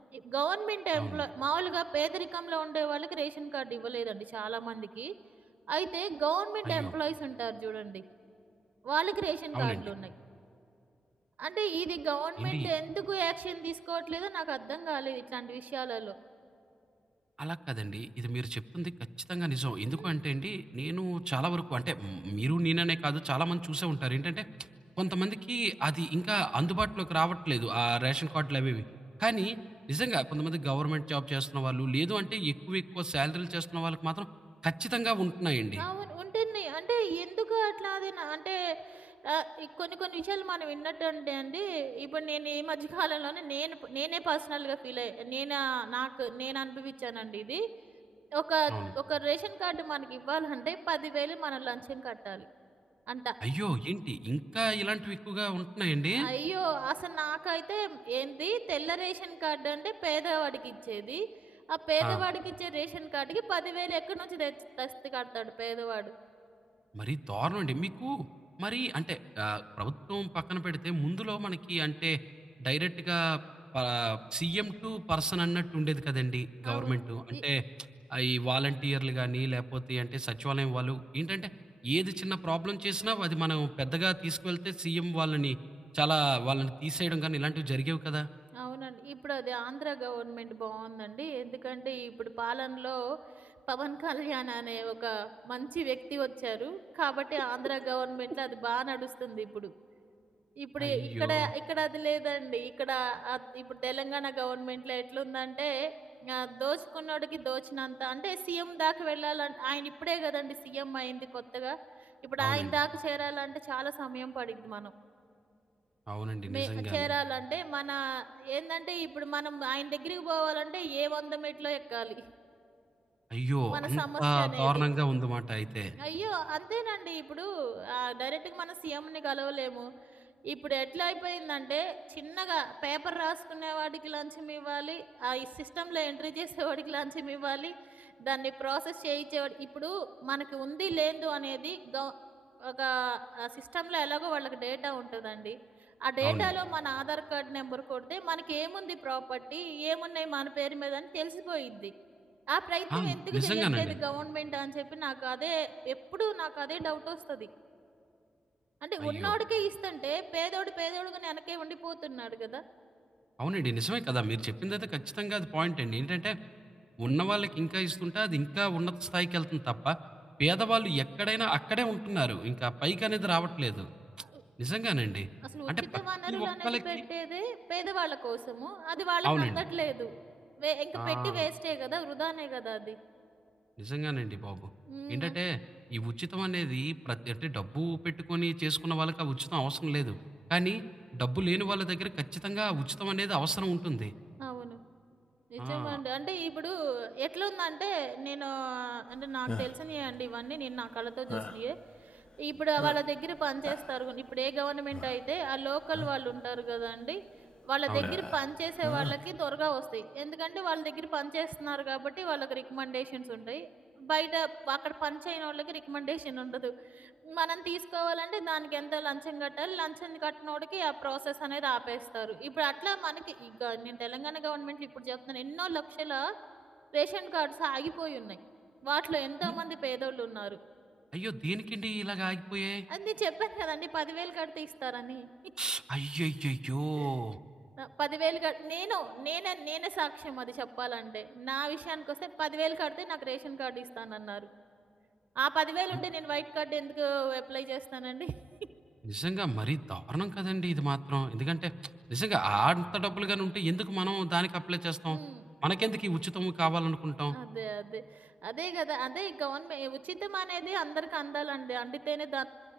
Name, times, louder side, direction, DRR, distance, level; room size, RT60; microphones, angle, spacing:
voice 1, 0.1-5.1 5.7-8.0 8.8-10.1 11.4-16.2 19.9-20.2 35.8-47.7 48.3-52.5 53.1-53.4 56.1-61.3 61.7-66.1 76.6-77.0 77.3-77.4 88.5-99.7 100.6-105.9 106.2-111.8 112.2-114.9 116.5-122.2 123.7-124.8 126.0-142.2 142.6-145.6 146.0-151.9 152.5-157.5 158.8-162.6 174.2-174.4 175.5-180.1 180.6-183.0 184.9-185.4 194.4-194.8 195.5-201.8 202.0-207.2 207.6-213.7 214.0-226.4 226.9-228.4 228.8-230.6 232.9-235.3 236.9-237.1 237.8-244.5 245.4-248.3 255.1-255.4 257.3-262.5, right 7 dB, 75° right, 13 dB, 0.6 m, -35 dB
voice 2, 12.4-12.7 17.4-18.9 19.3-24.5 25.0-28.8 29.2-29.6 29.9-34.3 34.6-35.9 48.7-48.9 53.4-56.3 62.0-62.2 66.9-68.3 68.6-72.2 72.6-73.4 73.7-77.6 78.1-81.5 81.8-85.6 85.9-88.3 100.8-101.5 112.4-112.7 116.1-117.1 123.3-125.9 146.2-146.5 152.9-154.0 159.0-159.3 163.4-166.4 167.0-170.0 170.4-173.9 174.6-175.3 175.7-175.8 176.3-177.0 179.2-179.6 180.9-181.5 183.8-184.7 185.1-185.6 185.9-190.2 190.5-190.8 191.1-194.1 195.6-196.0 207.9-208.1 229.4-229.5 231.1-232.9 235.6-237.4 249.0-251.7 252.1-255.2 255.6-257.4, right 2 dB, 25° right, 6 dB, 0.8 m, -32 dB
sound 1, 199.5-199.9 201.3-201.7 202.3-202.4 202.8-203.3 203.6-204.1 204.9-205.3 205.9-206.2 206.8-206.9 207.9-208.5 208.8-209.2, left 3 dB, 35° left, 0.8 m, -39 dB
26.5 x 22.0 x 9.7 m, 2.7 s
cardioid pair, 80°, 3 cm